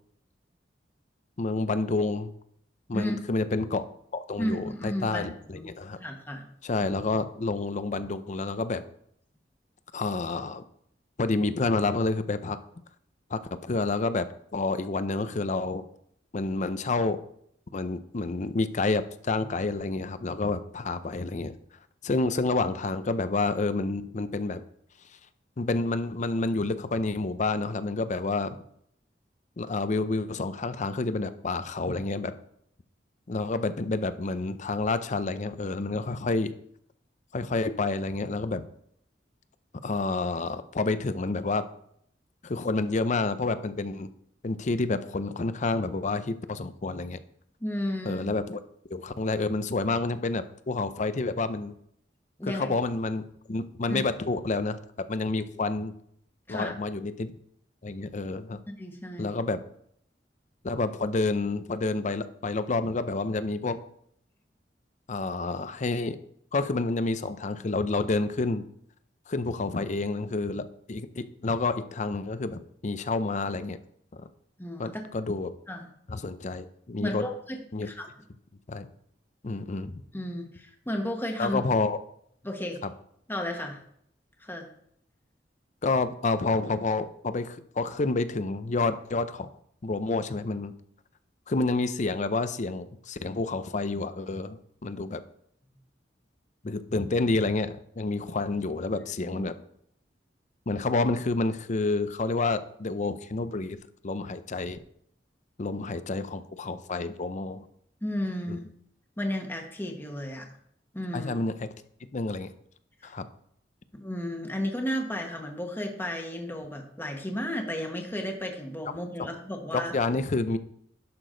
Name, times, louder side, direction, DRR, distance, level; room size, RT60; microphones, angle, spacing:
voice 1, 1.4-2.3 2.9-3.9 4.1-6.0 6.6-8.8 9.9-10.6 11.2-12.6 13.3-15.8 16.3-17.2 17.7-21.5 22.0-24.6 25.6-28.6 29.6-32.3 33.3-36.5 37.3-38.6 39.8-41.6 42.4-44.1 44.4-47.2 48.0-48.6 48.9-51.8 52.5-54.8 55.1-55.9 56.5-57.3 57.8-58.6 59.2-59.6 60.6-63.8 65.1-66.2 66.5-68.6 69.3-73.8 74.1-74.2 74.8-75.6 76.1-77.3 77.7-77.9 78.7-78.9 79.4-80.0 81.4-82.0 82.8-82.9 85.8-89.5 89.8-90.7 91.5-95.2 96.6-99.5 100.7-103.8 104.0-104.8 105.6-107.6 108.5-108.6 111.1-111.7 112.1-112.5 113.0-113.3 119.7-120.6, left 3 dB, 45° left, 12 dB, 0.6 m, -29 dB
voice 2, 4.4-5.2 5.5-5.7 6.0-6.5 47.6-48.3 52.4-52.7 53.9-54.0 56.5-56.7 58.8-59.4 74.6-74.9 75.7-75.9 77.0-78.1 80.1-81.6 82.4-82.8 83.3-83.8 84.4-84.7 99.0-99.4 108.0-108.7 109.2-110.5 110.9-111.3 113.0-113.1 113.9-119.9, equal, 10° left, 2 dB, 1.2 m, -33 dB
11.5 x 6.1 x 3.9 m, 0.68 s
head